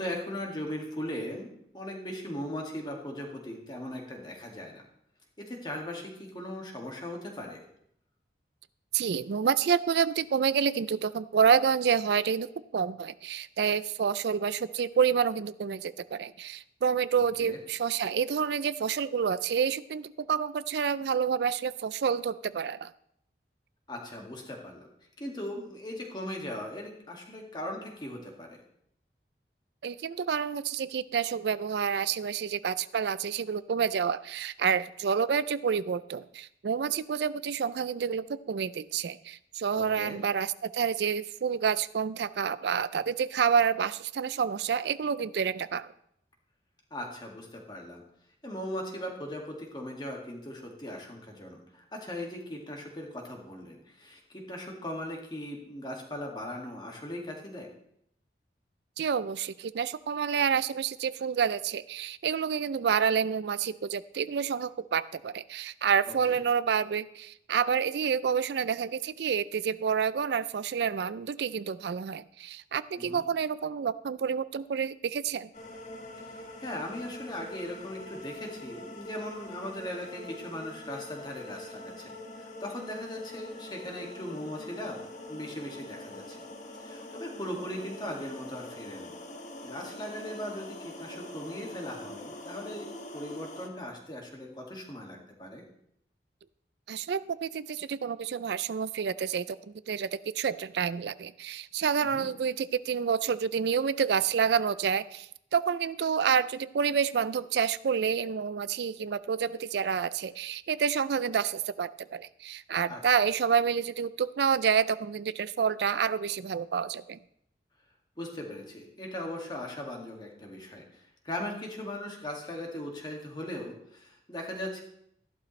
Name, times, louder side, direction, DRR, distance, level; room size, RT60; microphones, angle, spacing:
voice 1, 0.0-4.8 5.4-7.6 17.4-17.6 23.9-24.9 25.2-28.6 39.8-40.2 46.9-48.0 48.4-57.7 66.2-66.4 73.0-73.2 76.3-85.0 85.3-86.4 86.8-89.1 89.6-95.6 102.0-102.3 112.9-113.0 118.2-124.8, left 1 dB, 25° left, 1 dB, 2.1 m, -39 dB
voice 2, 8.9-12.5 12.7-22.9 29.8-45.9 59.0-75.5 96.9-99.6 99.9-117.2, right 7 dB, 70° right, 16 dB, 0.4 m, -28 dB
sound 1, 75.5-93.7, left 1 dB, 45° left, 1.3 m, -44 dB
14.0 x 11.5 x 3.2 m, 0.72 s
head